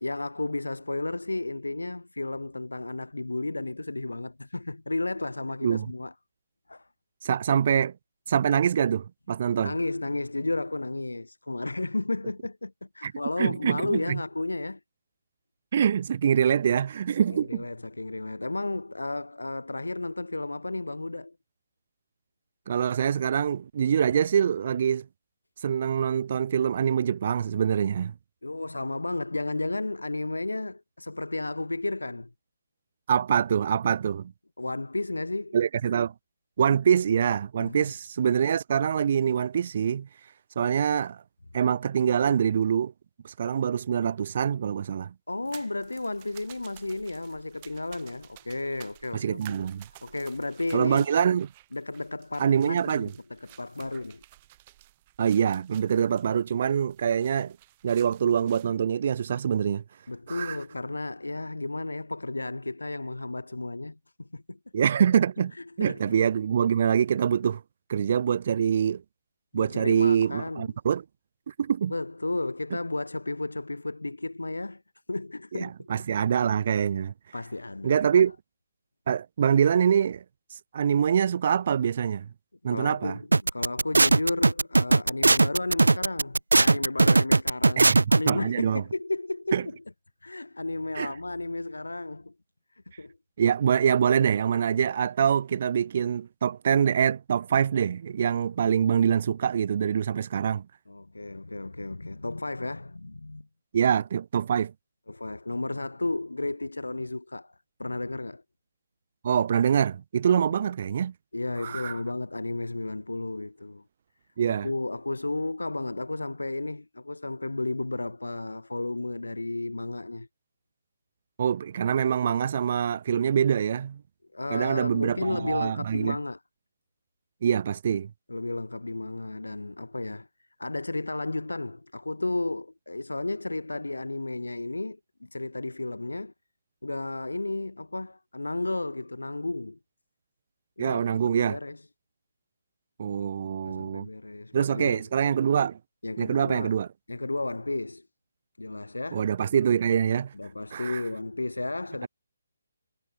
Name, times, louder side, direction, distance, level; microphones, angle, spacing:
voice 1, 0.0-6.1 6.7-6.9 9.5-14.8 17.3-21.3 28.4-32.3 34.6-35.6 37.6-37.9 45.3-49.6 50.0-51.1 51.7-54.2 60.1-64.6 65.5-66.0 69.5-70.7 71.9-74.8 75.1-75.9 77.3-78.2 82.7-89.6 90.2-92.3 93.0-93.2 100.9-103.5 105.1-107.5 107.8-108.4 110.3-110.6 111.3-113.8 114.5-120.3 124.3-126.4 128.3-130.3 130.6-136.3 136.8-139.8 140.8-141.8 143.6-145.0 146.0-146.8 147.1-148.1 148.6-149.3 150.3-152.1, left 2 dB, 80° left, 1.7 m, -33 dB
voice 2, 7.2-7.9 8.3-9.7 13.0-13.1 13.4-14.2 15.7-17.7 22.7-25.1 25.6-28.1 33.1-34.3 35.5-36.1 36.6-40.1 40.6-41.2 41.5-42.9 43.2-45.1 49.1-49.8 50.7-51.5 52.4-53.1 55.2-57.6 57.8-59.8 60.3-60.6 64.7-65.5 65.8-67.6 67.9-69.0 69.5-71.0 71.5-71.9 75.5-77.1 77.8-78.3 79.1-80.2 80.7-82.3 82.6-83.2 87.8-88.8 89.5-89.6 91.0-91.1 93.4-100.7 103.7-104.7 109.2-111.1 111.6-111.9 114.4-114.7 121.4-124.0 124.5-126.2 127.4-128.1 140.8-141.6 143.0-144.1 144.5-145.8 146.2-146.9 149.1-150.3 150.7-151.0, right 8 dB, 45° right, 0.8 m, -25 dB
sound 1, 45.4-58.7, right 16 dB, 25° right, 5.6 m, -53 dB
sound 2, 83.3-88.3, right 3 dB, 75° right, 0.5 m, -19 dB
figure-of-eight pair, 145°, 0 cm